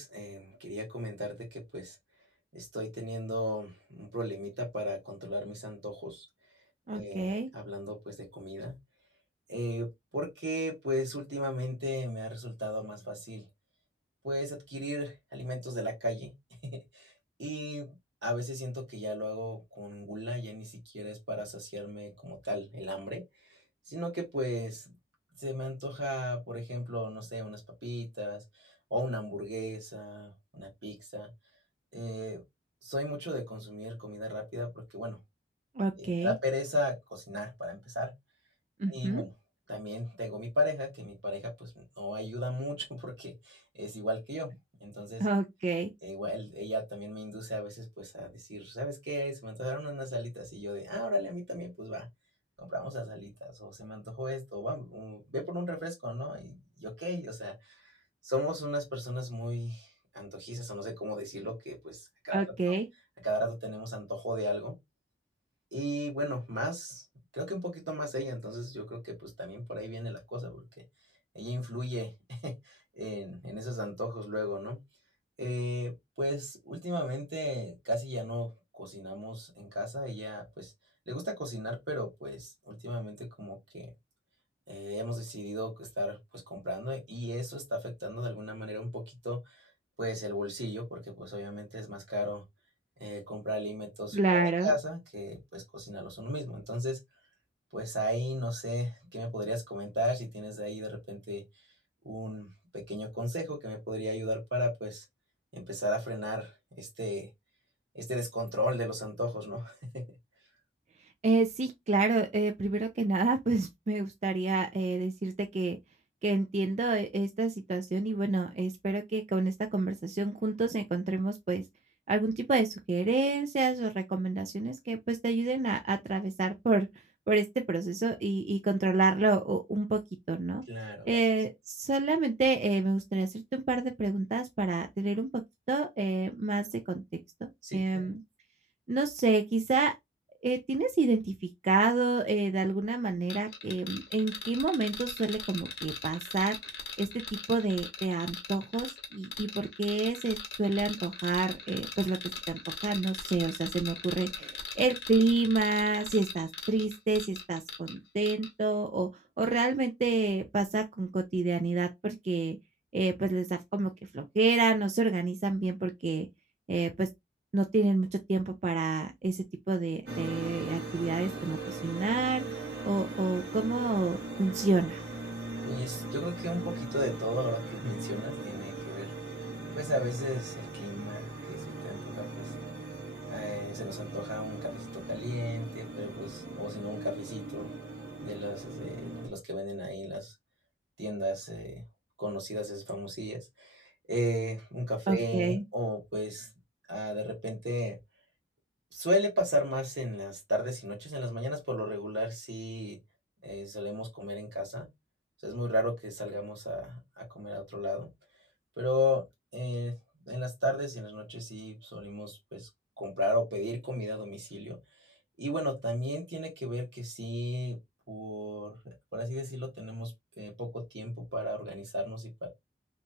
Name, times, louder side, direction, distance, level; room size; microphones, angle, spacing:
voice 1, 0.0-1.9 2.5-6.2 6.9-8.8 9.5-9.9 10.1-13.4 14.2-16.3 16.6-17.0 17.4-17.9 18.2-23.2 23.9-24.8 25.4-28.4 28.9-31.3 31.9-32.4 32.8-34.7 34.9-35.2 36.0-38.1 38.9-39.3 39.7-44.5 44.8-45.2 46.0-52.1 52.6-57.5 58.2-59.9 60.1-62.4 63.2-64.8 65.7-67.0 67.3-70.8 71.3-72.5 72.9-74.8 75.4-78.5 78.7-80.7 81.1-83.9 84.7-89.4 90.0-92.4 93.0-97.0 97.7-101.4 102.0-102.5 102.7-105.0 105.5-106.5 106.8-107.3 107.9-110.0 130.7-131.1 137.6-138.1 175.6-179.1 179.7-182.5 183.3-187.7 188.2-190.3 191.0-191.8 192.2-196.5 196.9-198.0 198.9-203.0 203.4-204.9 205.4-208.1 208.8-209.2 209.5-209.9 210.3-212.7 213.0-214.8 215.4-217.8 218.1-220.1 220.4-222.5, equal, 90° right, 1.4 m, -35 dB
voice 2, 6.9-7.5 35.8-36.3 38.8-39.2 45.2-45.9 62.3-62.9 94.1-94.7 111.2-115.8 116.2-121.6 122.1-126.9 127.3-130.0 130.3-130.6 131.1-135.3 135.7-137.0 137.7-138.2 138.9-139.9 140.4-141.3 141.6-146.6 147.0-147.1 147.5-152.2 152.5-159.1 159.4-162.6 162.9-166.3 166.7-167.1 167.5-172.4 172.9-175.0 195.1-195.6, right 3 dB, 40° right, 0.3 m, -29 dB
sound 1, 143.3-158.0 158.3-158.5, left 5 dB, 65° left, 0.7 m, -40 dB
sound 2, 170.1-189.3, right 2 dB, 70° right, 1.2 m, -40 dB
2.9 x 2.3 x 2.6 m
head